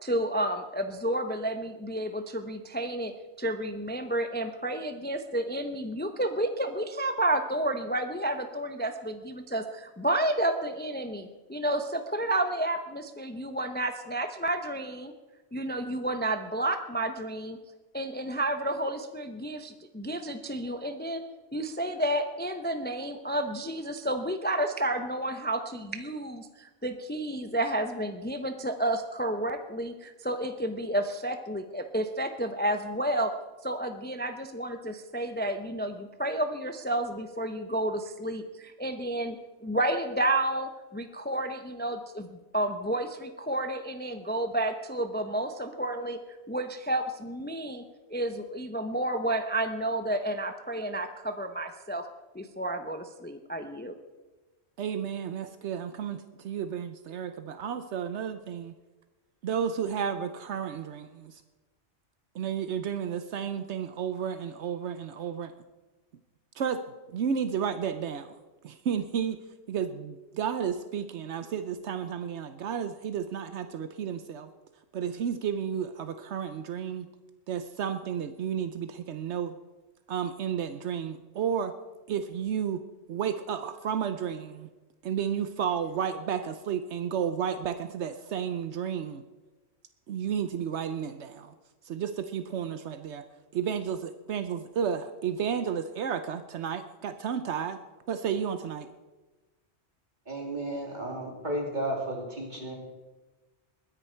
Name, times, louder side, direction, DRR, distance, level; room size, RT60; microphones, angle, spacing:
voice 1, 0.0-3.1 3.4-15.1 15.5-17.6 17.9-21.2 21.5-33.3 33.6-39.4 39.6-46.2 46.5-47.8 48.1-52.0 52.3-53.9, right 1 dB, 10° left, 8 dB, 0.6 m, -31 dB
voice 2, 54.8-58.7 59.4-61.4 62.3-65.5 66.5-66.8 67.1-68.3 68.6-69.4 69.7-74.5 74.9-77.1 77.5-79.5 80.1-81.7 82.1-82.8 83.1-84.7 85.0-89.2 90.1-91.5 91.8-93.2 93.5-97.8 98.1-98.9, right 8 dB, 80° right, 10 dB, 1.0 m, -32 dB
voice 3, 100.3-102.8, right 1 dB, 40° right, 0 dB, 3.1 m, -33 dB
20.5 x 10.0 x 4.4 m, 1.2 s
omnidirectional pair, 1.2 m